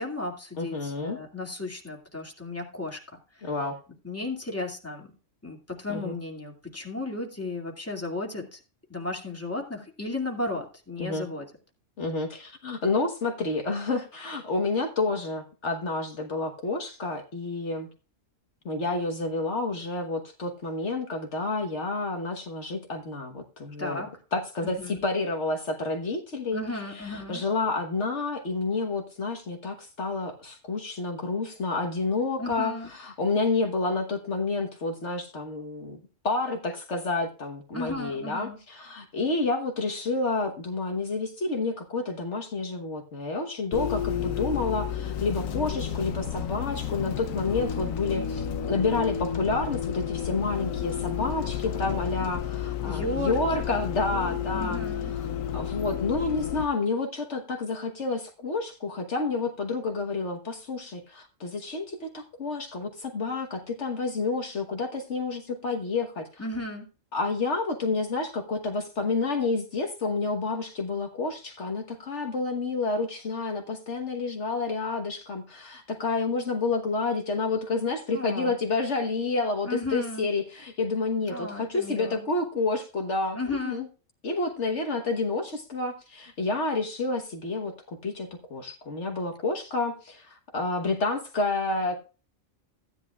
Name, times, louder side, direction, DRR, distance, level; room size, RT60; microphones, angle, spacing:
voice 1, 0.0-3.0 3.3-3.5 4.0-5.1 5.4-8.6 8.9-11.5 23.8-24.1 24.6-25.1 26.5-27.4 32.4-32.9 37.7-38.6 52.8-53.3 53.7-55.1 66.4-66.9 78.1-78.6 79.6-80.3 81.3-82.3 83.3-83.8, left 2 dB, 10° left, 0 dB, 2.3 m, -34 dB
voice 2, 0.6-1.2 3.4-3.8 5.9-6.1 11.0-11.2 12.0-17.9 18.6-24.0 24.3-26.6 26.9-36.0 36.2-54.8 55.5-66.4 67.1-83.9 84.2-91.9, left 3 dB, 60° left, 3 dB, 1.6 m, -29 dB
Bus, 43.7-56.6, left 9 dB, 90° left, 1.2 m, -31 dB
15.5 x 10.0 x 2.4 m, 0.34 s
omnidirectional pair, 1.3 m